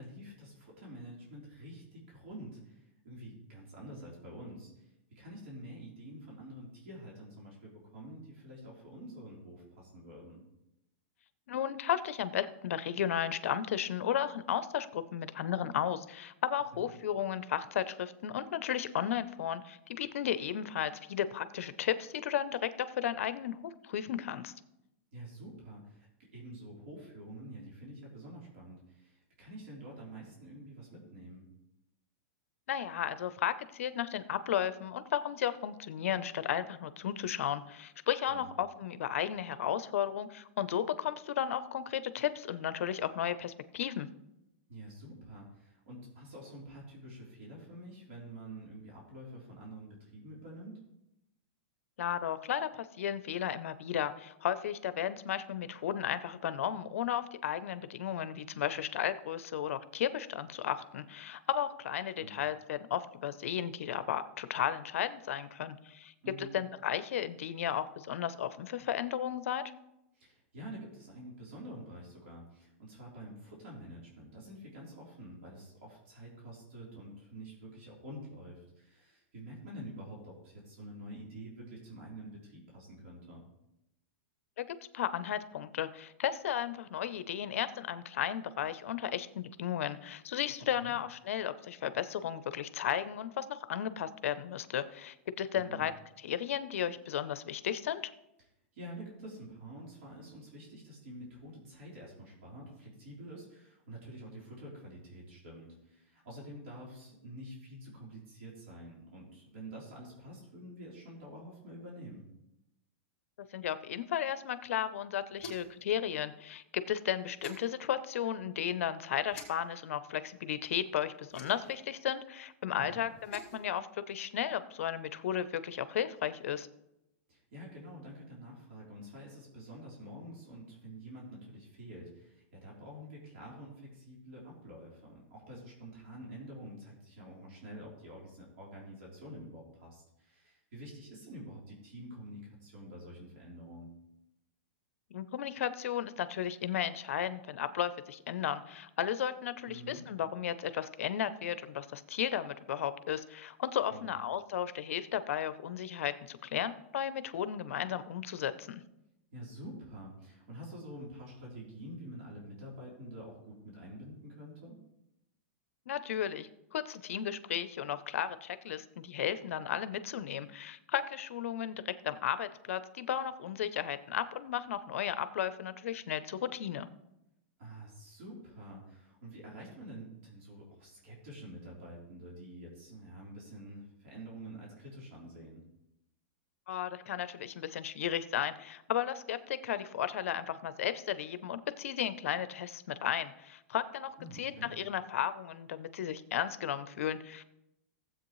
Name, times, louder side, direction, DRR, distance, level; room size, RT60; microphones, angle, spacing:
voice 1, 0.0-10.4 16.7-16.9 25.1-31.5 38.3-38.6 44.7-50.8 62.2-62.4 66.2-66.6 70.1-83.4 90.8-91.0 95.5-95.9 98.7-112.3 122.7-123.0 127.3-143.9 149.7-150.0 153.9-154.1 159.3-164.8 177.6-185.6 194.2-194.7, right 1 dB, 65° right, -4 dB, 3.6 m, -48 dB
voice 2, 11.5-24.5 32.7-44.1 52.0-66.1 66.4-69.7 84.6-95.9 96.2-98.1 113.5-126.7 145.1-158.8 165.9-176.9 186.7-197.4, left 10 dB, 75° left, 13 dB, 0.6 m, -34 dB
sound 1, 115.4-115.8 117.4-117.6 119.3-119.5 121.3-121.8 123.1-123.6, left 3 dB, 10° left, 2.5 m, -46 dB
15.5 x 7.8 x 3.1 m, 0.87 s
supercardioid pair, 160°, 8 cm